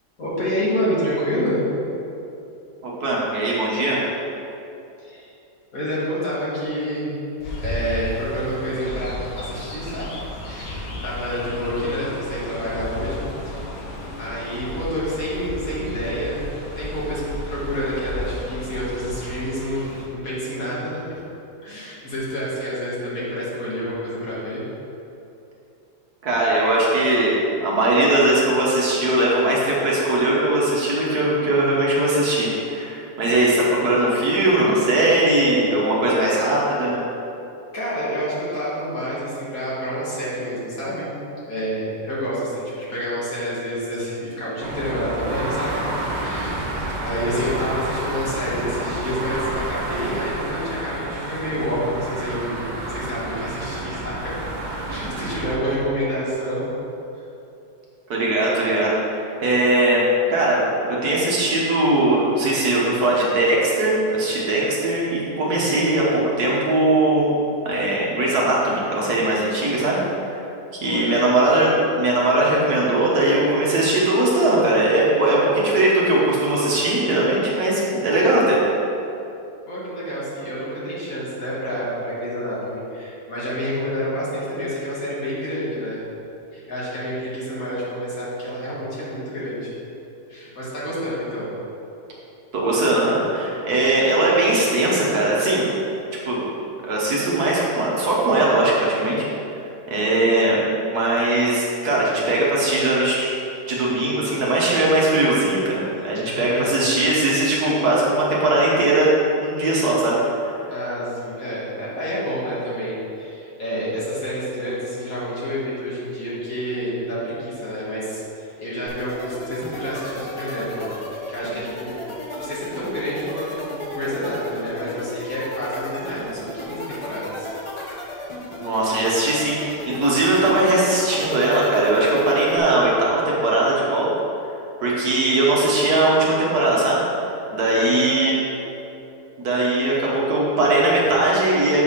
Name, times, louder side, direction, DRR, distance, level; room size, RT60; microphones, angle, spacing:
voice 1, 0.2-1.6 5.1-5.3 5.7-7.1 7.6-13.7 14.2-16.4 16.8-21.2 21.6-24.6 37.7-41.1 41.5-45.9 46.2-54.4 54.9-56.7 57.1-57.2 70.8-71.2 79.7-86.0 86.5-89.7 90.3-91.5 106.0-106.7 110.7-121.9 122.4-127.5 137.8-138.6, equal, 55° left, -8 dB, 2.1 m, -28 dB
voice 2, 2.8-4.0 26.2-37.1 58.1-60.0 60.3-70.0 70.3-70.4 70.8-78.6 92.5-95.7 96.2-96.5 96.9-99.2 99.5-100.6 100.9-103.3 103.7-110.6 128.6-134.1 134.8-137.0 137.5-138.3 139.4-141.8, right 2 dB, 65° right, -5 dB, 1.7 m, -20 dB
Chirp tweet, 7.4-20.0, left 1 dB, 85° left, 1.9 m, -33 dB
sound 1, 44.6-55.6, right 1 dB, 45° right, 0.6 m, -29 dB
sound 2, 118.9-132.6, left 1 dB, 30° left, 0.6 m, -34 dB
7.1 x 3.4 x 5.7 m, 2.7 s
omnidirectional pair, 1.8 m